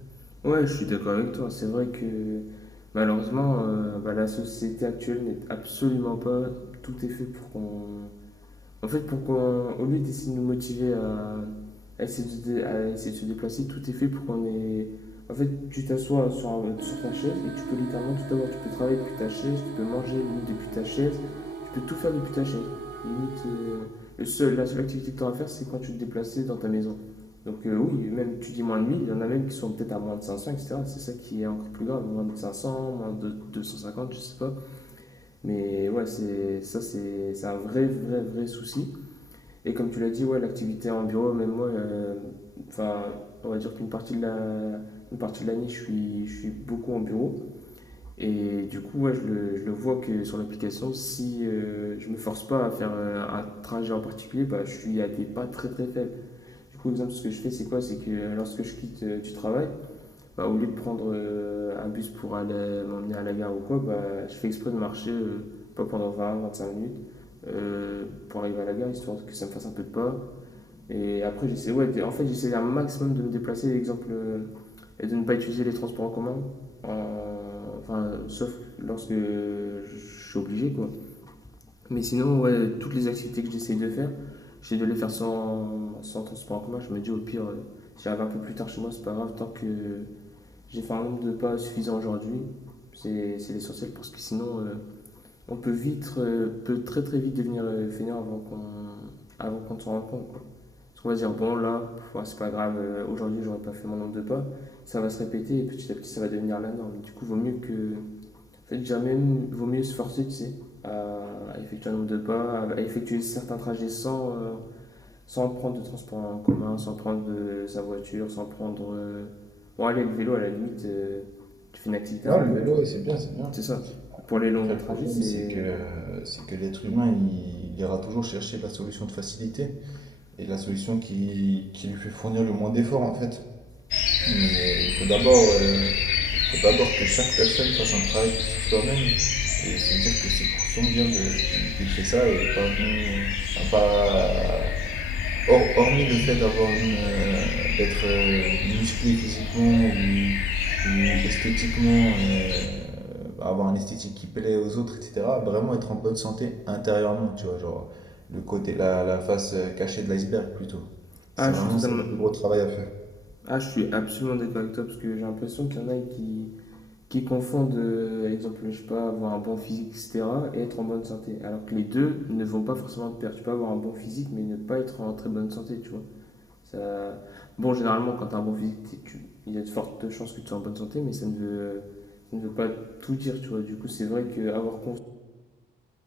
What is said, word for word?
Ouais, je suis d'accord avec toi. C'est vrai que malheureusement, euh, bah, la société actuelle n'est absolument pas tout est fait pour qu'on. En fait, pour qu'on, au lieu d'essayer de nous motiver à, à essayer de, dé- à essayer de se déplacer, tout est fait pour qu'on ait. En fait, tu t'assois sur, un- sur ta chaise et tu peux littéralement tout avoir. Tu peux travailler depuis ta chaise, tu peux manger limite depuis ta chaise, tu peux tout faire depuis ta chaise. Limite, euh, le seul, la seule activité que tu auras à faire, c'est quand tu te déplaces dans ta maison. Donc euh, oui, même tu dis moins de mille, il y en a même qui sont peut-être à moins de cinq cents, et cetera. C'est ça qui est encore plus grave, moins de cinq cents, moins de deux cent cinquante, je sais pas. Mais ouais, c'est, ça c'est c'est un vrai, vrai, vrai souci. Et comme tu l'as dit, ouais, l'activité en bureau, même moi, euh, enfin, on va dire qu'une partie de la, une partie de l'année, je suis, je suis beaucoup en bureau. Et du coup, ouais, je le, je le vois que sur l'application, si euh, je me force pas à faire euh, un trajet en particulier, bah, je suis à des pas très très faibles. Du coup, exemple, ce que je fais, c'est quoi? C'est que euh, lorsque je quitte euh, du travail, bah, au lieu de prendre euh, un bus pour aller m'emmener à la gare ou quoi, bah, je fais exprès de marcher, euh, pas pendant vingt à vingt-cinq minutes, euh, pour arriver à la gare, histoire que ça me fasse un peu de pas. Et après, j'essaie, ouais, de- en fait, j'essaie un maximum de me déplacer, exemple, euh, et de ne pas utiliser les transports en commun, en- enfin, sauf lorsque je suis obligé, quoi. Mais sinon, ouais, toutes les activités que j'essaie de faire, j'essaie de les faire sans, sans transport en commun. Je me dis au pire, euh, si j'arrive un peu plus tard chez moi, c'est pas grave, tant que j'ai fait un nombre de pas suffisant aujourd'hui, c'est c'est l'essentiel parce que sinon, euh, on peut vite, euh, peut très très vite devenir euh, fainéant avant qu'on avant qu'on s'en rende compte, quoi. Parce qu'on va se dire, bon là, pff, ouais, c'est pas grave, euh, aujourd'hui j'aurais pas fait mon nombre de pas, ça va se répéter et petit à petit ça va devenir la norme. Du coup, vaut mieux que. En fait, déjà même, vaut mieux se forcer, tu sais, à, à effectuer un nombre de pas, à, à effectuer certains trajets sans, euh, sans prendre de transport en commun, sans prendre de sa voiture, sans prendre. euh, Bon, allez, le vélo, à la limite, euh, tu fais une activité un Ouais, le peu. vélo, c'est bien, c'est bien. C'est ça. Pour les longs Après, le trajets, problème, c'est que, c'est. c'est que l'être humain, il, il ira toujours chercher la solution de facilité et la solution qui, qui lui fait fournir le moins d'efforts, en fait. Mais il faut d'abord euh, faut d'abord que chaque personne fasse un travail sur soi-même et se dire que c'est pour son bien de- qu'il qu'il fait ça et pas, enfin, pas hor- hormis le fait d'avoir une, euh, d'être euh, musclé physiquement ou, ou esthétiquement, euh, avoir un esthétique qui plaît aux autres, et cetera. Vraiment être en bonne santé intérieurement, tu vois, genre le côté, la, la face euh, cachée de l'iceberg plutôt. C'est Ah, je suis vraiment ça le totalement. plus gros travail à faire. Ah, je suis absolument d'accord avec toi parce que j'ai l'impression qu'il y en a qui, qui confondent, euh, exemple, je sais pas, avoir un bon physique, et cetera, et être en bonne santé. Alors que les deux ne vont pas forcément de pair. Tu peux avoir un bon physique, mais ne pas être en très bonne santé, tu vois. Ça... Bon, généralement, quand tu as un bon physique, t'es- tu- il y a de fortes chances que tu sois en bonne santé, mais ça ne veut, ça ne veut pas tout dire, tu vois. Du coup, c'est vrai qu'avoir confiance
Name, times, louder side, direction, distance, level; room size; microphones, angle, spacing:
voice 1, 0.4-2.5 2.9-8.1 8.8-11.5 12.0-14.9 15.3-21.3 21.7-22.7 23.0-23.9 24.2-27.0 27.5-34.6 35.4-38.9 39.6-44.8 45.1-47.4 48.2-56.1 56.5-59.7 60.4-65.5 65.8-67.0 67.4-70.2 70.9-74.5 75.0-76.5 76.8-81.0 81.9-84.1 84.6-87.7 88.0-90.1 90.7-92.5 92.9-94.8 95.5-99.1 99.4-100.4 101.0-104.5 104.9-108.1 108.7-110.6 110.8-114.6 115.3-119.3 119.8-121.3 121.7-122.6 123.5-123.8 124.3-125.7 161.4-162.1 163.4-166.5 167.1-176.1 176.7-179.2 179.5-181.8 182.3-185.0, left 2 dB, 15° left, 2.5 m, -29 dB
sound 1, 16.8-23.8, right 5 dB, 60° right, 5.0 m, -37 dB
voice 2, 122.2-123.6 124.7-133.5 134.2-139.2 139.6-144.8 145.5-150.5 150.8-160.9 161.4-162.9, right 2 dB, 20° right, 2.0 m, -26 dB
sound 2, 133.9-152.7, left 8 dB, 90° left, 3.6 m, -26 dB
28.0 x 16.0 x 9.7 m
cardioid pair, 90°, 20 cm